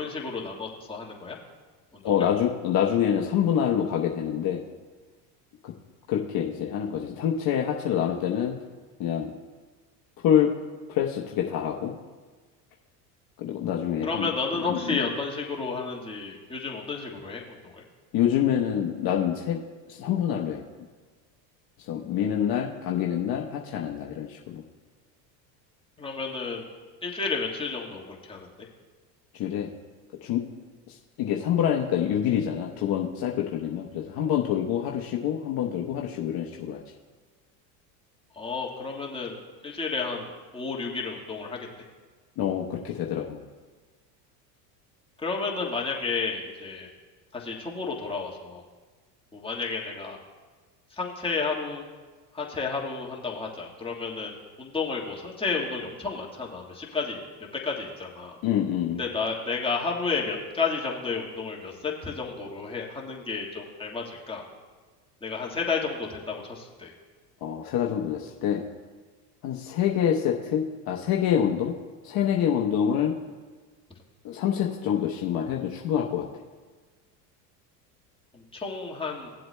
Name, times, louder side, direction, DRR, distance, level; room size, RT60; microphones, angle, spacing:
voice 1, 0.0-1.4 1.9-2.0 14.0-17.8 26.0-26.7 27.0-28.5 38.3-39.4 39.6-41.7 45.2-46.9 47.3-48.6 49.3-50.2 50.9-51.9 52.3-57.2 57.6-58.4 59.0-64.5 65.2-66.9 78.3-79.3, left 4 dB, 10° left, -3 dB, 1.6 m, -31 dB
voice 2, 2.0-4.6 5.6-5.7 6.1-8.6 9.0-9.3 10.2-10.5 10.9-12.0 13.4-14.3 14.7-15.0 18.1-19.6 19.9-20.6 21.9-24.6 29.4-29.7 30.2-30.4 30.9-36.8 42.4-43.4 58.4-59.0 67.4-68.6 69.4-71.7 72.0-73.1 74.2-76.3, left 9 dB, 45° left, -1 dB, 0.9 m, -26 dB
17.5 x 7.6 x 2.2 m, 1.4 s
hypercardioid pair, 90°, 49 cm